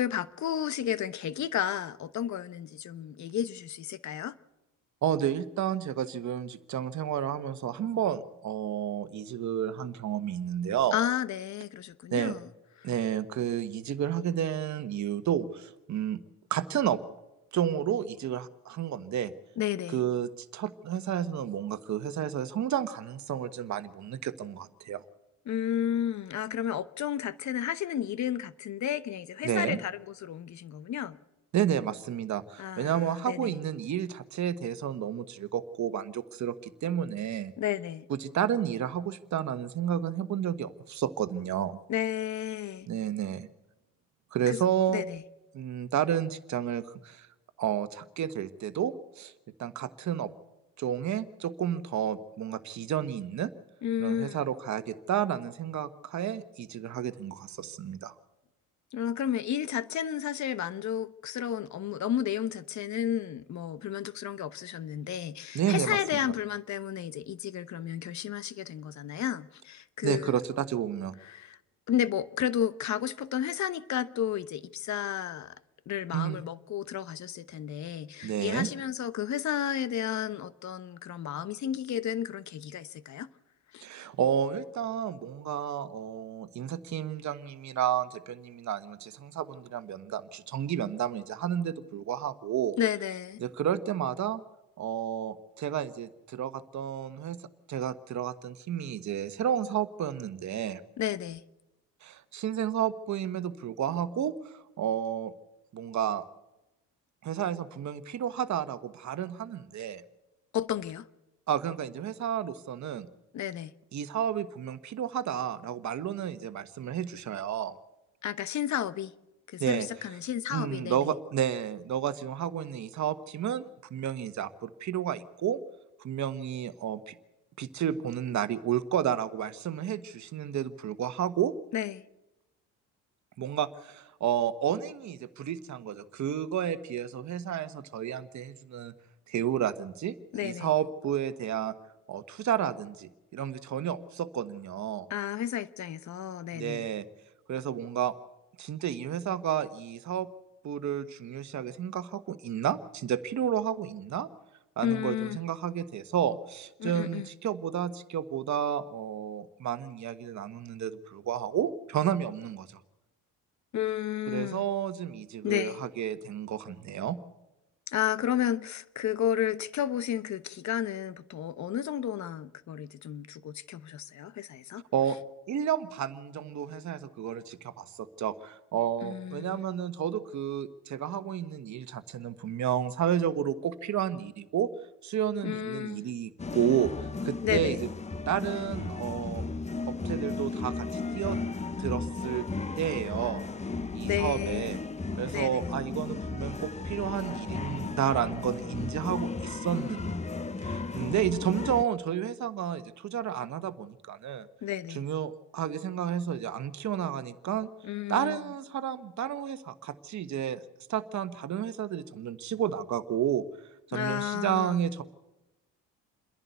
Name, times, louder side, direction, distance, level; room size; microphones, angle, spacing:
voice 1, 0.0-4.3 10.9-12.4 12.8-12.9 19.6-20.0 25.5-31.2 32.6-33.5 37.6-38.0 41.9-42.9 44.5-44.6 44.9-45.2 53.8-54.4 58.9-70.4 71.2-71.6 71.9-75.5 75.9-83.3 83.7-83.8 92.8-93.4 101.0-101.4 110.5-111.1 113.3-113.7 118.2-119.1 119.5-121.1 131.7-132.0 140.3-140.7 145.1-146.9 154.8-155.4 156.8-157.3 163.7-164.6 165.4-165.8 167.9-174.8 179.0-179.6 185.4-186.0 187.4-187.8 194.0-194.8 195.3-195.7 204.6-205.0 207.8-208.4 213.9-214.8, left 10 dB, 50° left, 1.0 m, -32 dB
voice 2, 5.0-11.0 12.1-12.3 12.8-16.2 16.5-17.0 17.5-19.3 19.9-25.0 29.4-29.8 31.5-37.5 38.1-41.8 42.9-43.5 44.3-45.0 45.5-47.3 47.6-49.3 49.6-50.3 50.8-53.5 54.0-58.1 65.5-66.0 70.0-71.1 76.1-76.4 78.2-78.7 83.8-92.8 93.4-94.4 94.8-97.4 97.7-100.8 102.0-104.4 104.8-105.3 105.7-106.2 107.2-110.0 111.5-113.1 113.9-117.7 119.6-119.9 120.5-125.6 126.0-127.1 127.6-131.6 133.4-138.9 139.3-140.1 140.4-141.7 142.1-145.1 146.5-147.0 147.5-148.1 148.6-150.3 150.6-154.3 154.8-162.7 164.3-167.2 174.9-175.2 175.5-184.7 185.0-187.8 188.3-189.4 189.9-191.4 191.8-192.5 192.8-193.4 193.9-194.8 195.2-200.1 200.6-204.5 204.9-207.7 208.1-210.6 210.9-213.5 213.9-215.0, right 10 dB, 50° right, 1.4 m, -31 dB
sound 1, 186.4-201.8, left 3 dB, 20° left, 0.8 m, -35 dB
28.5 x 11.0 x 8.3 m
supercardioid pair, 85°, 36 cm